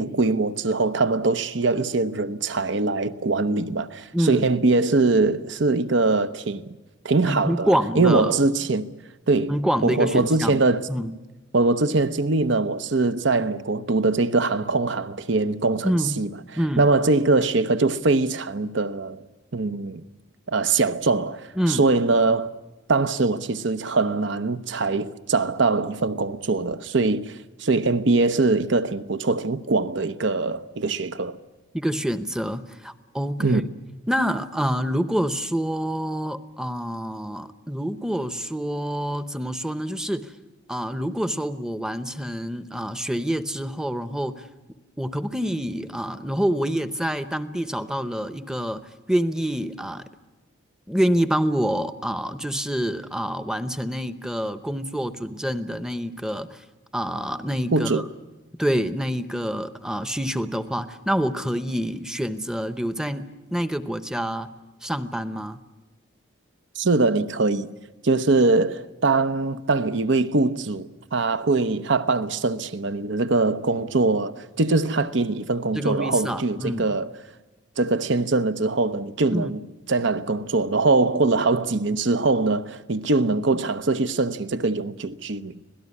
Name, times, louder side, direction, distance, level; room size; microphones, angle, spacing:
voice 1, 0.0-6.6 7.0-8.9 9.3-9.5 9.8-10.9 11.5-16.3 16.8-19.2 19.5-20.0 20.5-21.4 21.7-22.5 22.9-27.3 27.6-31.4 33.4-33.6 57.7-58.0 66.8-67.7 68.0-77.1 77.8-79.6 79.9-85.6, right 3 dB, 65° right, 0.9 m, -22 dB
voice 2, 4.1-4.5 7.2-8.3 9.5-10.6 10.9-11.1 15.8-16.2 16.6-16.8 21.6-21.9 31.7-33.6 34.1-40.3 40.7-44.5 45.0-48.8 49.1-50.1 50.9-56.6 56.9-58.0 58.6-64.5 64.8-65.6 75.7-77.0 79.3-79.5, equal, 5° right, 0.8 m, -26 dB
26.0 x 17.5 x 9.7 m
head